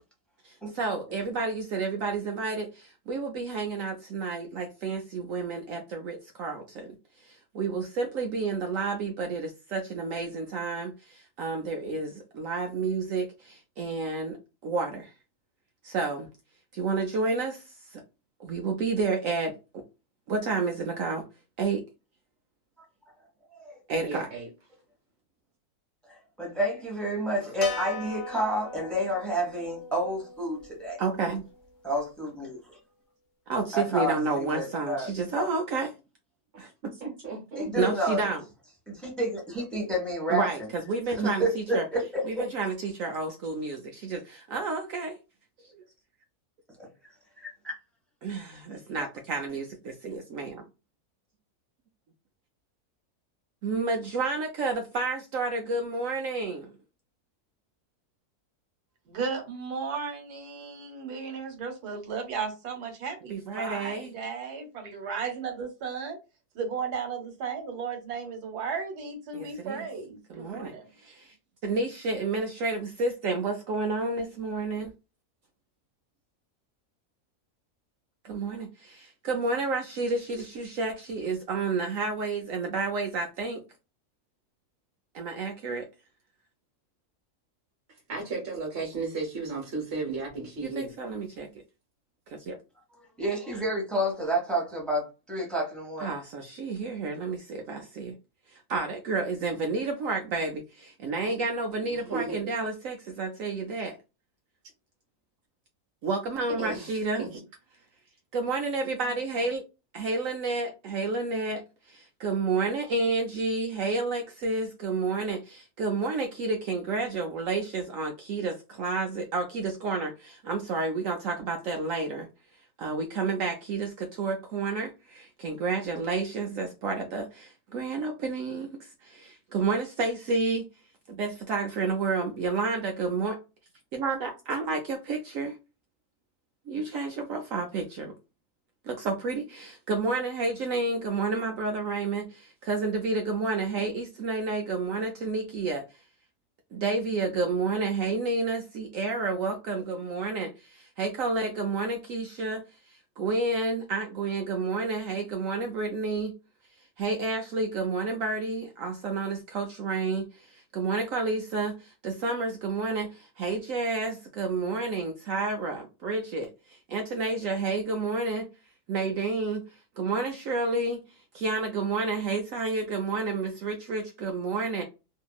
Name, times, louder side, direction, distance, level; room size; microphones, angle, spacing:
voice 1, 0.4-6.9 7.2-14.4 14.6-15.1 15.8-16.3 16.7-18.0 18.4-19.5 20.3-21.2 21.6-21.8 23.9-24.3 31.0-31.4 33.5-35.9 36.6-36.7 37.8-38.4 40.3-41.8 42.2-45.2 45.7-45.8 48.2-50.6 53.6-56.7 63.3-64.1 69.3-69.8 70.3-70.7 71.1-71.3 71.6-74.9 78.3-83.6 85.1-85.8 90.6-91.5 92.3-92.6 96.0-98.1 98.5-104.0 106.0-107.2 108.3-109.6 109.9-111.6 111.9-122.3 122.8-130.6 131.1-133.4 133.9-135.6 136.7-138.1 138.8-145.8 146.7-152.6 153.2-156.3 157.0-168.5 168.9-169.6 170.0-171.0 171.3-174.8, right 3 dB, 70° right, 0.9 m, -30 dB
voice 2, 24.0-24.5 36.5-36.7 37.0-37.7 88.1-90.9 101.9-102.5 106.6-107.4, right 4 dB, 45° right, 1.1 m, -34 dB
voice 3, 26.1-31.0 31.8-32.6 33.7-35.1 35.4-35.5 37.6-38.2 38.9-40.7 41.2-42.5 93.2-96.1, equal, ahead, 0.8 m, -29 dB
sound 1, 27.6-32.0, left 4 dB, 60° left, 0.6 m, -41 dB
voice 4, 59.1-66.2 66.5-70.9, right 5 dB, 90° right, 1.4 m, -35 dB
2.7 x 2.6 x 2.2 m
omnidirectional pair, 1.6 m